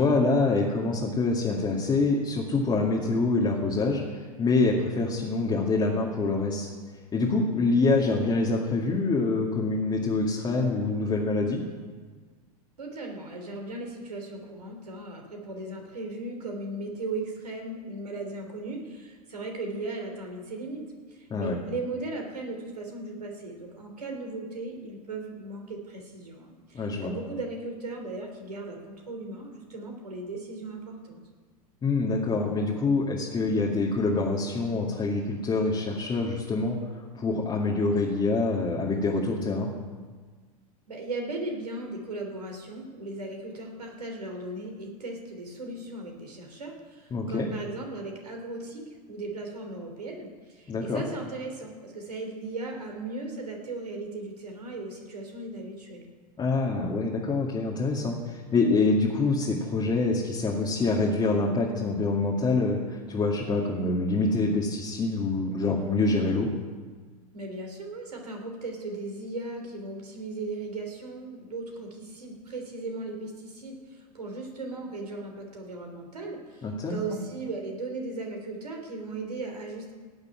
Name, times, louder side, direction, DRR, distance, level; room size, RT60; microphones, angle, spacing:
voice 1, 0.0-6.7 7.1-11.6 21.3-21.6 26.7-27.1 31.8-39.7 47.1-47.5 50.7-51.0 56.4-66.5 76.6-77.0, left 3 dB, 25° left, -2 dB, 2.3 m, -26 dB
voice 2, 12.8-31.2 40.9-56.1 67.3-79.9, right 2 dB, 80° right, 3 dB, 3.3 m, -37 dB
16.5 x 6.7 x 9.8 m, 1.5 s
figure-of-eight pair, 85°, 20 cm